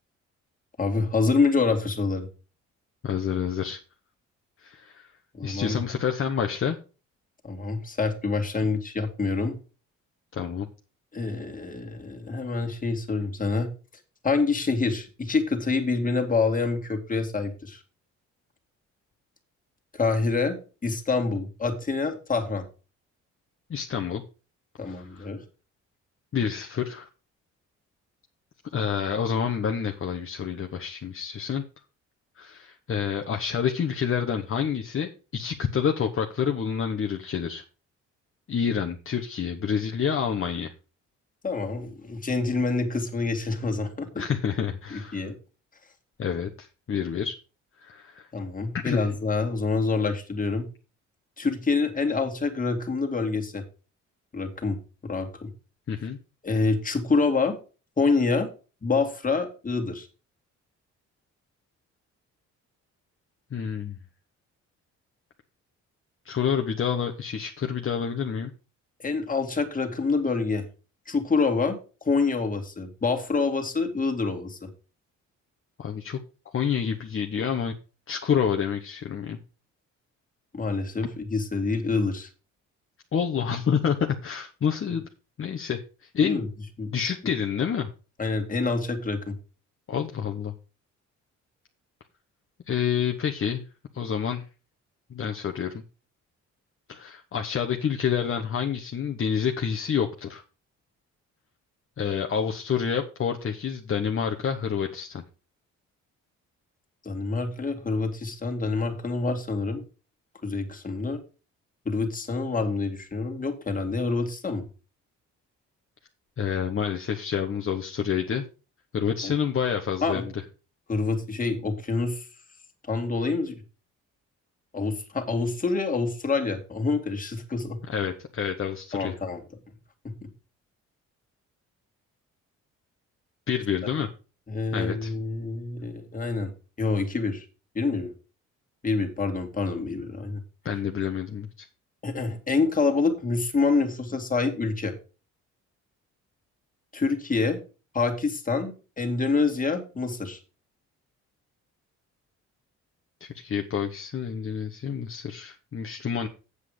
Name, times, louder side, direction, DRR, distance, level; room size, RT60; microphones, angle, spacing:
voice 1, 0.8-2.3 5.3-5.8 7.4-9.6 11.1-13.7 14.2-17.8 19.9-22.7 24.8-25.4 41.4-44.2 44.9-45.4 48.3-50.7 51.4-53.6 54.3-55.5 56.4-57.6 58.0-58.5 58.8-60.1 69.0-70.7 71.1-74.7 80.5-82.3 86.2-86.5 86.8-86.9 88.2-89.4 107.0-109.8 110.4-111.2 111.9-114.7 119.2-119.3 120.0-120.2 120.9-122.3 122.9-123.5 124.7-127.8 128.9-129.4 130.0-130.3 134.5-136.5 136.8-137.5 137.7-138.1 138.8-140.4 142.0-145.0 146.9-147.6 147.9-150.4, left 4 dB, 25° left, 4 dB, 2.3 m, -26 dB
voice 2, 3.0-3.8 4.6-5.1 5.4-6.8 10.3-10.7 23.7-24.2 24.9-25.3 26.3-27.1 28.7-31.6 32.4-37.6 38.5-40.7 44.2-45.2 46.2-47.3 47.8-48.3 48.7-49.1 55.9-56.2 63.5-64.0 66.2-68.5 75.8-76.2 76.5-77.7 78.1-79.4 83.1-85.0 85.4-86.4 86.9-87.9 89.9-90.5 92.7-93.6 93.9-94.4 95.1-95.8 96.9-100.4 102.0-105.2 116.4-118.4 118.9-120.3 127.9-129.1 133.5-134.1 134.7-135.1 140.6-141.7 153.2-156.3, left 7 dB, 45° left, 4 dB, 1.2 m, -28 dB
8.2 x 7.6 x 5.1 m, 0.33 s
cardioid pair, 90°, 30 cm